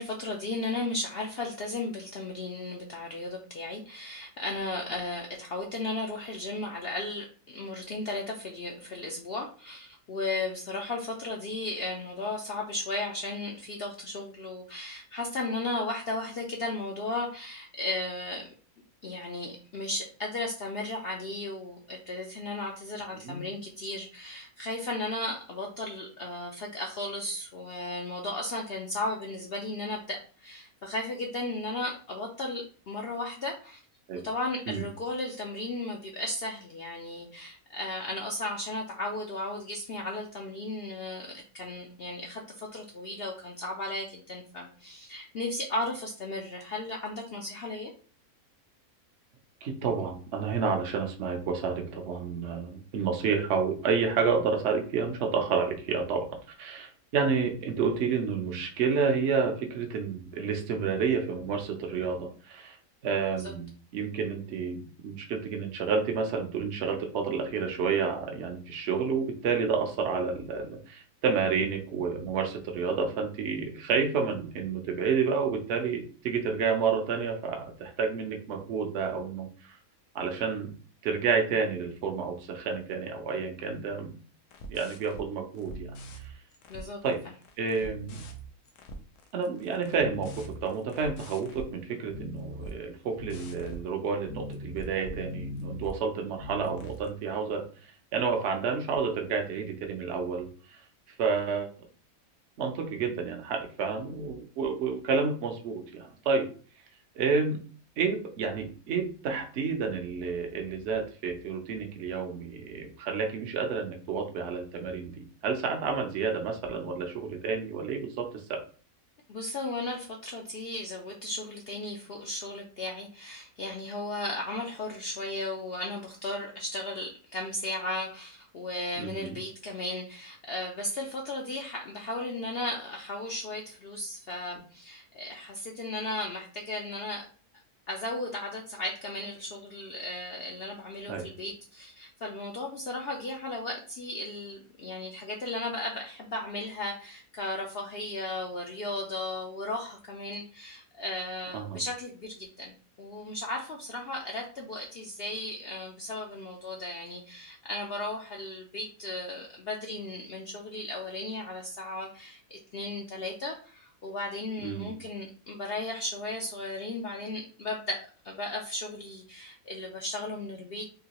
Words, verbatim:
الفترة دي إن أنا مش عارفة ألتزم بالتمرين بتاع الرياضة بتاعي. أنا آآ اتعودت إن أنا أروح الgym على الأقل مرتين تلاتة في اليو في الأسبوع، وبصراحة الفترة دي الموضوع صعب شوية عشان في ضغط شغل، وحاسة إن أنا واحدة واحدة كده الموضوع آآ يعني مش قادرة أستمر عليه، وابتديت إن أنا أعتذر عن إمم. التمرين كتير، خايفة إن أنا أبطّل آآ فجأة خالص، والموضوع أصلًا كان صعب بالنسبة لي إن أنا أبدأ، فخايفة جدًا إن أنا أبطّل مرّة واحدة، حلو. وطبعًا إمم. الرجوع للتمرين ما بيبقاش سهل يعني. آآ أنا أصلًا عشان أتعوّد وأعوّد جسمي على التمرين آه، كان يعني أخدت فترة طويلة وكان صعب عليّا جدًا، فنفسي أعرف أستمر، هل عندك نصيحة ليّا؟ أكيد طبعًا، أنا هنا علشان أسمعِك وأساعدِك طبعًا آه، بالنصيحة وأي حاجة أقدر أساعدِك فيها مش هاتأخّر عليكِ فيها طبعًا. يعني أنتِ قُلتِ لي إنه المشكلة هي فكرة إن الاستمرارية في ممارسة الرياضة. آمم، بالضبط. يمكن أنتِ مشكلتِك إن انشغلتِ مثلًا بتقولي انشغلتِ الفترة الأخيرة شوية ع يعني في الشغل، وبالتالي ده أثّر على ال ال تمارينِك وممارسة الرياضة، فأنتِ خايفة من إنه تبعدي بقى وبالتالي تيجي ترجعي مرّة تانية فتحتاج منِّك مجهود بقى أو إنه علشان ترجعي تاني للفورمة أو تسخّني تاني أو أيًا كان ده يعني بياخد مجهود يعني. بالضبط طيب، فعلًا. آمم أنا يعني فاهم موقفِك طبعًا، متفهم تخوّفِك من فكرة إنه الخوف لل الرجوع لنقطة البداية تاني، إنه أنتِ وصلتِ لمرحلة أو نقطة أنتِ عاوزة يعني واقفة عندها مش عاوزة ترجعي تعيدي تاني من الأول، فمنطقي جدًا يعني حقِّك فعلًا و و وكلامِك مضبوط يعني. طيب، آمم، إيه ب يعني إيه تحديدًا ال اللي زاد في في روتينِك اليومي خلّاكِ مش قادرة إنِّك تواظبي على التمارين دي؟ هل ساعات عمل زيادة مثلًا والّا شغل تاني والّا إيه بالضبط السبب؟ بُص، هو أنا الفترة دي زوّدت شغل تاني فوق الشغل بتاعي، يعني هو عمل حُر شوية وأنا باختار أشتغل كام ساعة ومن اهم. البيت كمان. آآ بس الفترة دي ح باحاول إن أنا أحوّش شوية فلوس، ف آآ حسّيت إن أنا محتاجة إن أنا أزوّد عدد ساعات كمان الشغل آآ اللي أنا باعمله في أيوه. البيت، فالموضوع بصراحة جِه على وقتي ال يعني الحاجات اللي أنا بقى باحب أعملها كرفاهية ورياضة وراحة كمان آآ أها. بشكل كبير جدًا، ومش عارفة بصراحة أرتّب وقتي إزاي آآ بسبب الموضوع ده، يعني أنا باروّح البيت آه، بدري من من شغلي الأولاني على الساعة اتنين، تلاتة وبعدين إمم. ممكن باريّح شوية صغيّرين، بعدين بابدأ بقى في شغلي اللي باشتغله من البيت.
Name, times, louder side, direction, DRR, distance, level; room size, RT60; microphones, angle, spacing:
voice 1, 0.0-18.5 19.0-33.8 34.2-47.9 63.4-63.5 86.7-87.0 119.3-137.2 137.9-168.0 168.2-170.9, left 2 dB, 65° left, 1 dB, 0.6 m, -35 dB
voice 2, 49.6-56.3 56.6-62.8 63.0-79.8 80.1-80.7 81.0-84.2 84.7-85.9 86.2-86.3 87.0-87.2 87.6-88.2 89.3-100.8 101.2-101.7 102.6-106.5 107.2-107.6 108.0-115.1 115.4-118.6 128.9-129.4 141.1-141.3 151.5-151.8 164.6-164.9, right 5 dB, 60° right, 4 dB, 0.8 m, -30 dB
sound 1, 84.5-85.3 85.5-87.1 87.4-91.7 92.1-92.8 93.2-93.8 94.2-96.0 96.4-97.1, equal, 90° left, 1.2 m, -41 dB
3.8 x 2.7 x 2.9 m, 0.41 s
omnidirectional pair, 1.6 m